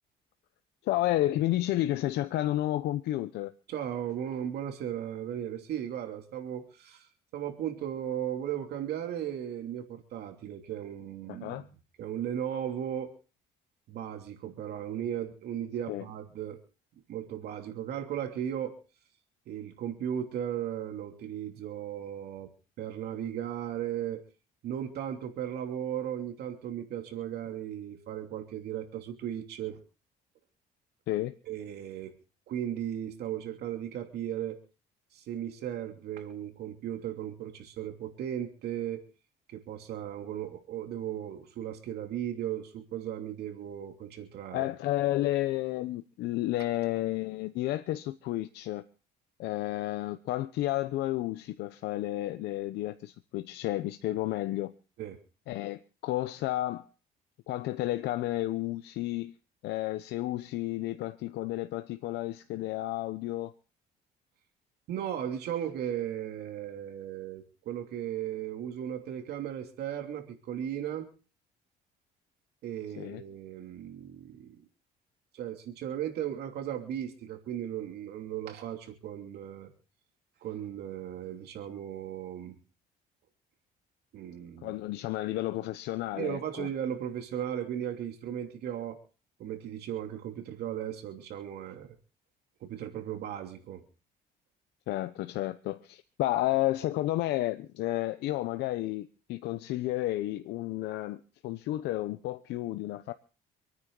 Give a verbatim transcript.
Ciao Eric, mi dicevi che stai cercando un nuovo computer. Ciao, bu- buonasera Daniele. Sì, guarda, stavo, stavo appunto, volevo cambiare il mio portatile, che è un, Ah, che è un Lenovo basico, però è un, I- un sì. IdeaPad molto basico. Calcola che io il computer lo utilizzo per navigare, non tanto per lavoro, ogni tanto mi piace magari fare qualche diretta su Twitch Sì. e quindi stavo cercando di capire se mi serve un computer con un processore potente che possa, o o devo sulla scheda video, su cosa mi devo concentrare. Eh, eh, le, le dirette su Twitch, eh, quanti hardware usi per fare le, le dirette su Twitch? Cioè, mi spiego meglio. Sì. Eh, cosa, quante telecamere usi? Eh, se usi dei partico- delle particolari schede audio? No, diciamo che quello che uso una telecamera esterna piccolina Sì. e mm, cioè, sinceramente è una cosa hobbistica, quindi non, non- non la faccio con, eh, con eh, diciamo, mm, Quando, diciamo a livello sì, professionale, lo faccio a ecco. livello professionale, quindi anche gli strumenti che ho, come ti dicevo, anche il computer che ho adesso, diciamo, è un computer proprio basico. Certo, certo. Ma eh, secondo me eh, io magari ti consiglierei un eh, computer un po' più di una fascia.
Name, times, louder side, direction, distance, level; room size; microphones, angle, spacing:
voice 1, 0.8-3.5 11.3-11.6 15.9-16.0 31.1-31.4 44.5-48.8 49.4-54.7 55.5-56.9 57.5-59.3 59.6-63.5 73.0-73.2 84.6-86.7 94.9-103.1, left 15 dB, 80° left, 0.8 m, -31 dB
voice 2, 3.7-7.1 7.3-11.7 12.0-13.1 13.9-16.6 17.1-18.8 19.5-22.5 22.8-24.2 24.6-29.8 31.5-32.1 32.5-34.6 35.1-39.0 39.5-44.6 55.0-55.2 64.9-71.1 72.6-74.6 75.3-79.7 80.4-82.6 84.1-84.8 86.2-89.0 89.4-91.9 92.6-93.8, right 10 dB, 70° right, 3.0 m, -36 dB
27.0 x 9.7 x 3.9 m
cardioid pair, 110°, 17 cm